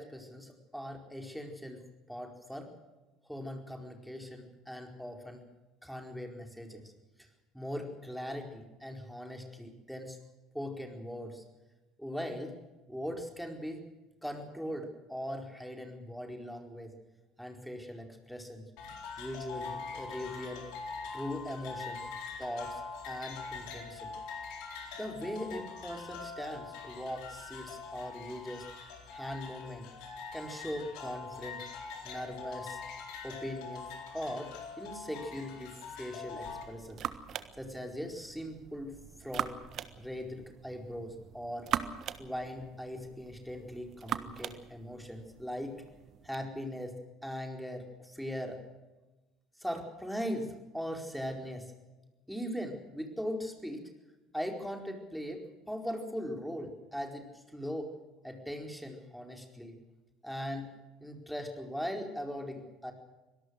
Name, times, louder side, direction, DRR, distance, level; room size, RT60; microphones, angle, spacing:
voice 1, 0.0-1.8 2.1-2.7 3.3-5.4 5.8-6.8 7.5-10.2 10.5-11.4 12.0-12.5 12.9-13.8 14.2-16.9 17.4-18.7 19.2-20.7 21.1-22.1 22.4-24.1 25.0-28.7 29.1-29.9 30.3-31.7 32.0-32.8 33.2-33.9 34.1-37.0 37.6-38.9 39.2-39.6 40.0-41.7 42.2-45.8 46.2-47.0 47.2-48.6 49.6-51.7 52.3-53.9 54.3-57.9 58.2-59.8 60.2-60.7 61.0-62.9, equal, ahead, 4 dB, 4.6 m, -40 dB
sound 1, 18.8-36.6, left 5 dB, 60° left, 4.1 m, -43 dB
sound 2, 36.3-46.5, right 9 dB, 45° right, 1.3 m, -41 dB
24.5 x 18.0 x 6.5 m, 1.1 s
figure-of-eight pair, 60°, 0 cm